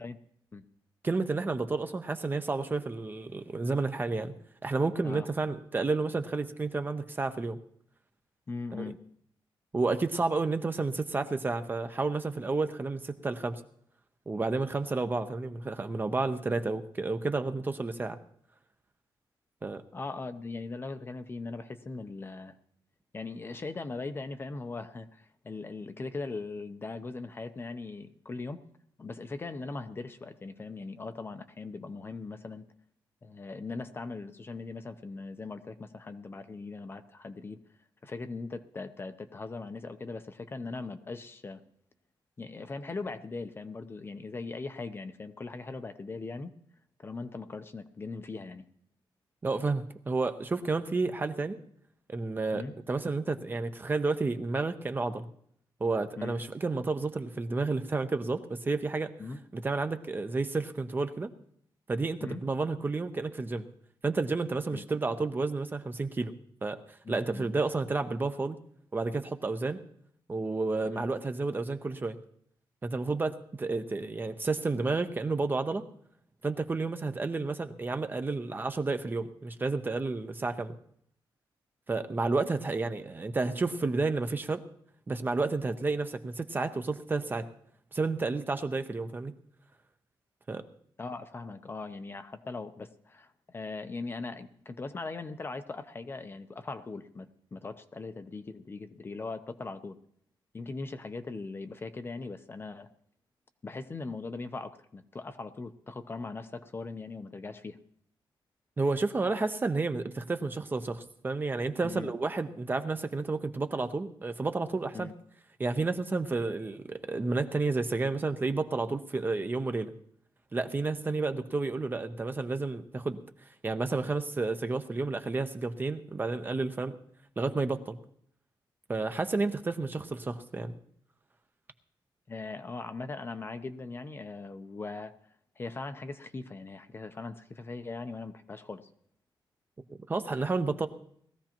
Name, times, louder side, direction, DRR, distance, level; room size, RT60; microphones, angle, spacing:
voice 1, 1.0-4.3 4.6-7.6 8.7-8.8 9.7-13.6 14.3-18.2 19.6-19.8 49.4-51.6 52.1-52.6 52.9-55.3 55.8-59.1 59.5-61.3 61.9-63.7 64.0-66.3 66.6-68.6 68.9-69.8 70.3-72.2 72.8-75.8 76.4-80.7 81.9-84.6 85.1-87.5 87.9-89.3 90.5-90.6 108.8-115.1 115.6-119.9 120.5-123.2 123.6-127.0 127.4-128.0 128.9-130.7 140.1-140.9, right 3 dB, 25° right, 8 dB, 0.7 m, -31 dB
voice 2, 8.5-9.0 19.9-22.6 23.1-28.6 29.0-32.6 33.2-37.6 38.0-41.6 42.4-46.5 47.0-48.6 52.5-52.8 56.2-56.4 59.2-59.4 62.2-62.4 64.7-64.8 67.0-67.5 70.9-71.1 91.0-100.0 100.5-102.9 103.6-107.8 111.8-112.1 114.9-115.1 132.3-135.1 135.6-138.9, left 3 dB, 25° left, 9 dB, 0.6 m, -40 dB
19.5 x 14.5 x 3.0 m, 0.66 s
wide cardioid pair, 160°, 9 cm